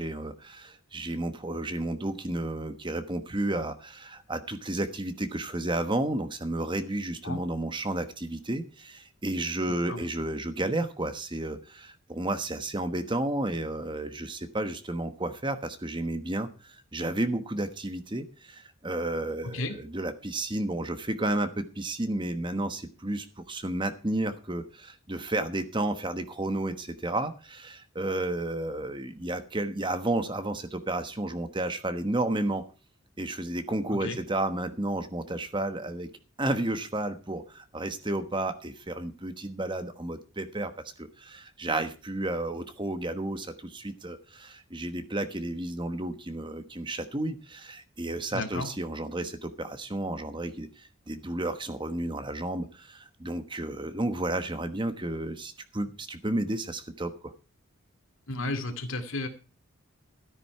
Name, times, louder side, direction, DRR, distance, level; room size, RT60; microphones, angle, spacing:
voice 1, 0.0-32.6 33.2-36.1 36.4-40.7 41.0-57.3, right 1 dB, 20° right, 10 dB, 1.1 m, -32 dB
voice 2, 48.3-48.7 58.3-59.3, left 2 dB, 65° left, 7 dB, 2.4 m, -33 dB
13.5 x 10.0 x 4.7 m, 0.33 s
head